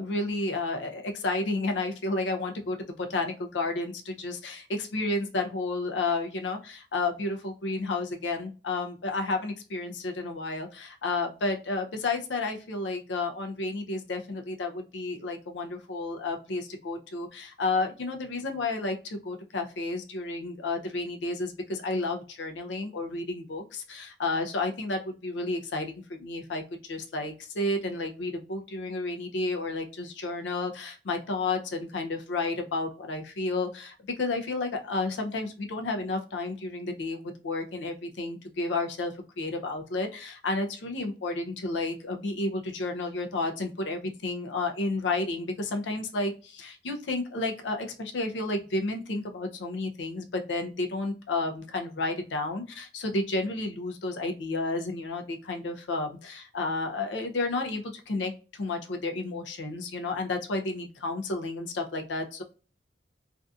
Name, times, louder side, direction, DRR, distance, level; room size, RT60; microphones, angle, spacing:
voice 1, 0.0-62.4, left 2 dB, 80° left, 4 dB, 0.5 m, -31 dB
2.6 x 2.3 x 2.3 m, 0.36 s
head